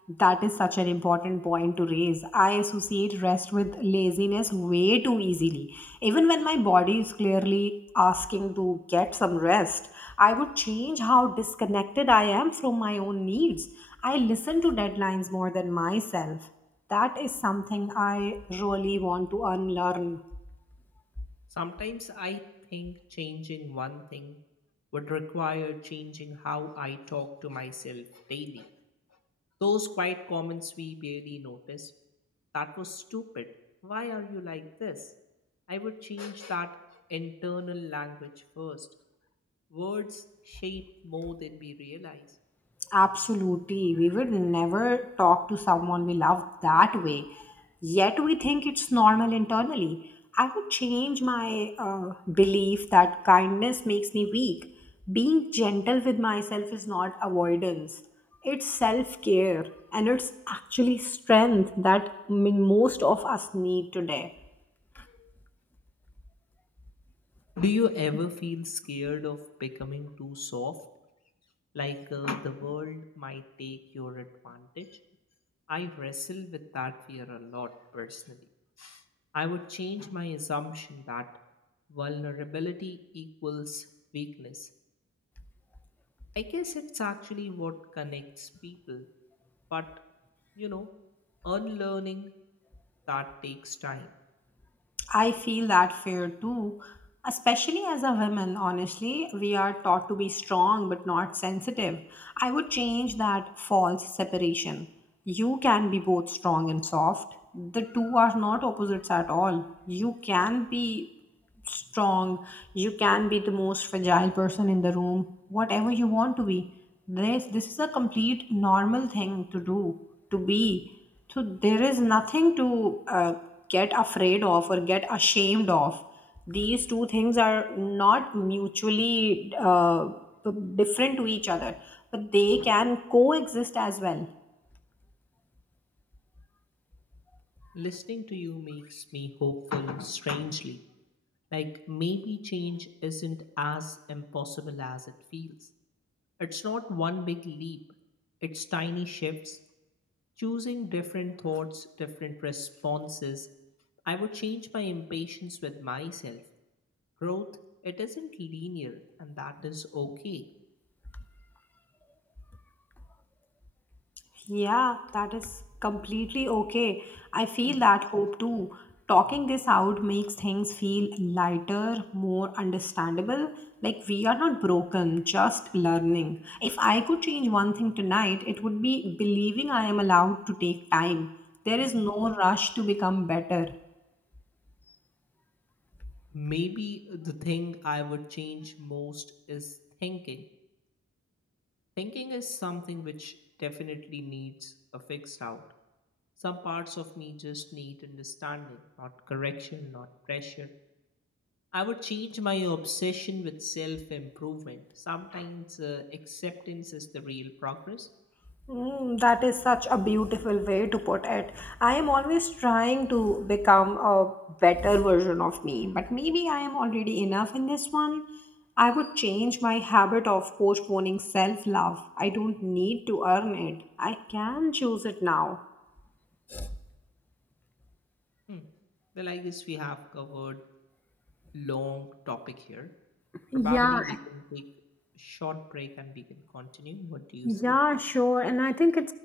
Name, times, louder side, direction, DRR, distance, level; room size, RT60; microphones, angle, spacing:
voice 1, 0.1-16.4 16.9-20.2 42.9-47.4 47.8-50.0 50.3-54.6 55.1-58.0 58.4-64.3 65.0-65.1 95.1-96.9 97.2-104.9 105.3-107.2 107.5-111.1 111.7-116.6 117.1-120.0 120.3-120.8 121.4-123.4 123.7-126.0 126.5-130.1 130.4-134.3 164.5-168.8 169.1-181.3 181.7-183.7 208.7-214.4 214.6-218.2 218.8-225.6 226.5-226.7 233.5-234.2 237.4-239.1, left 2 dB, 5° left, 10 dB, 0.5 m, -26 dB
voice 2, 21.6-22.4 22.7-24.4 24.9-28.7 29.6-31.9 32.5-33.5 33.8-35.1 35.7-38.9 39.7-42.3 65.2-65.3 67.6-70.7 71.7-75.0 75.7-78.4 78.8-79.0 79.3-81.3 81.9-83.8 84.1-84.7 86.4-89.1 89.7-89.9 90.6-90.9 91.4-92.3 93.1-94.1 132.5-132.7 137.7-140.8 141.5-145.1 145.3-145.5 146.4-147.8 148.4-149.6 150.4-153.5 154.0-156.4 157.2-157.5 157.8-160.4 167.7-167.8 181.8-181.9 186.3-189.8 190.0-190.4 192.0-195.6 196.4-200.7 201.7-208.1 228.5-228.6 229.1-230.6 231.5-232.9 233.5-234.6 235.1-237.7, left 5 dB, 60° left, 8 dB, 1.0 m, -35 dB
17.0 x 13.0 x 5.5 m, 1.0 s
wide cardioid pair, 105°, 29 cm